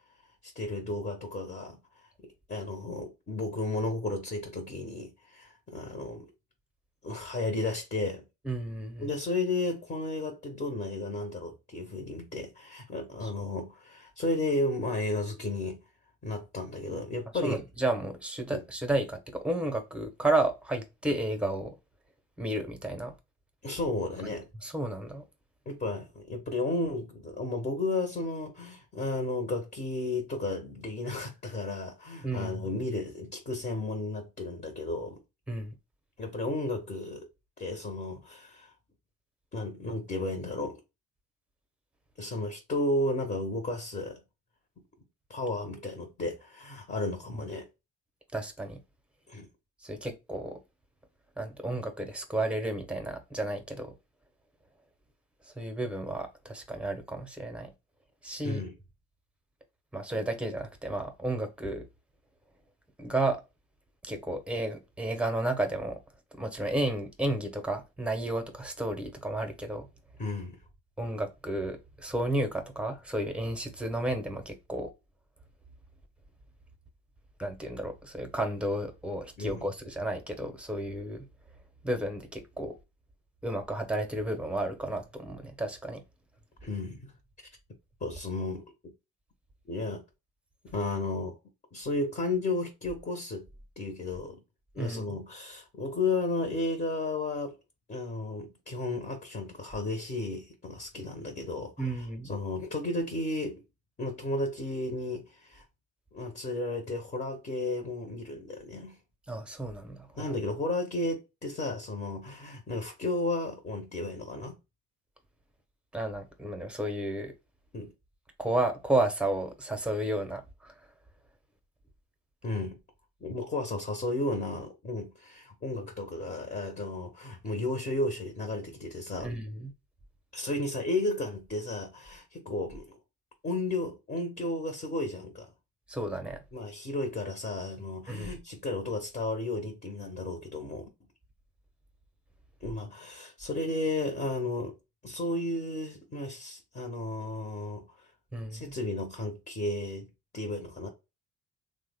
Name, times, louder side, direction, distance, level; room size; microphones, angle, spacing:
voice 1, 0.4-2.1 2.5-6.3 7.0-8.2 9.0-15.8 16.2-17.6 18.5-18.6 23.6-24.5 25.7-35.2 36.2-37.3 37.6-38.7 39.5-40.8 42.2-44.2 45.3-47.7 49.3-49.5 58.4-58.7 70.2-70.6 79.4-79.6 86.6-87.1 88.0-88.9 89.7-90.0 90.6-91.4 91.7-93.5 93.8-94.4 94.7-97.6 97.9-103.6 104.0-105.6 106.1-109.0 110.2-114.6 117.7-117.9 122.4-122.8 123.2-129.3 130.3-133.0 133.4-135.5 136.5-140.9 142.6-144.7 145.0-148.1 148.5-150.1 150.3-150.9, left 2 dB, 30° left, 0.8 m, -33 dB
voice 2, 8.4-9.1 17.4-21.7 22.4-23.1 24.2-24.3 24.6-25.2 32.2-32.7 35.5-35.8 48.3-48.8 49.8-50.6 51.4-53.9 55.6-57.7 58.2-58.6 59.9-61.9 63.0-63.4 64.0-66.0 66.3-69.9 71.0-74.9 77.4-81.3 81.8-82.7 83.4-86.0 94.8-95.2 101.8-102.3 109.3-110.1 115.9-117.3 118.4-120.7 129.2-129.7 135.9-136.4 138.1-138.4 148.3-148.7, right 1 dB, 5° right, 0.7 m, -32 dB
3.2 x 2.1 x 3.4 m
cardioid pair, 90°, 30 cm